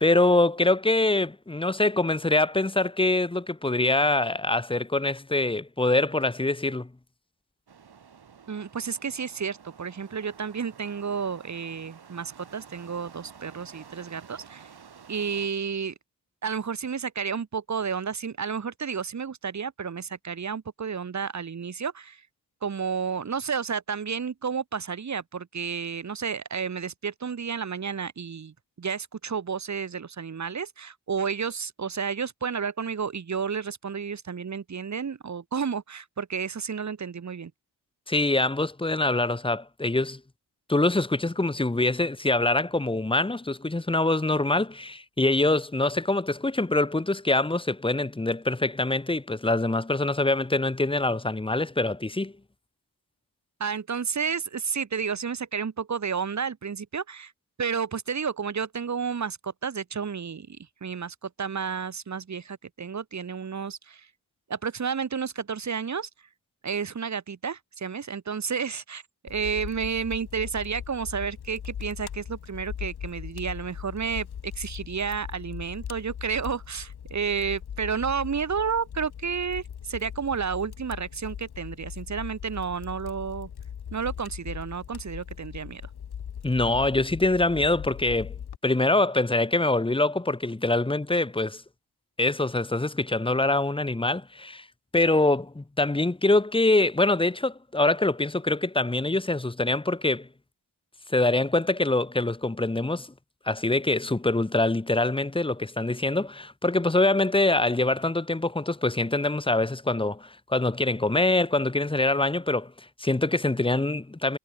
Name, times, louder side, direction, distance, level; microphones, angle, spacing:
voice 1, 0.0-6.9 38.1-40.2 40.7-52.3 86.4-88.3 88.6-91.6 92.2-94.7 94.9-100.3 101.1-103.1 103.4-114.4, left 2 dB, 15° left, 1.0 m, -24 dB
sound 1, 7.7-15.5, right 6 dB, 75° right, 7.3 m, -50 dB
voice 2, 8.5-14.7 15.1-15.9 16.4-22.2 22.6-37.5 53.6-57.3 57.6-64.1 64.5-66.1 66.6-74.3 74.5-83.5 83.9-85.9, right 6 dB, 45° right, 1.2 m, -31 dB
Fire, 69.3-88.6, left 8 dB, 75° left, 1.6 m, -39 dB
wide cardioid pair, 80°, 39 cm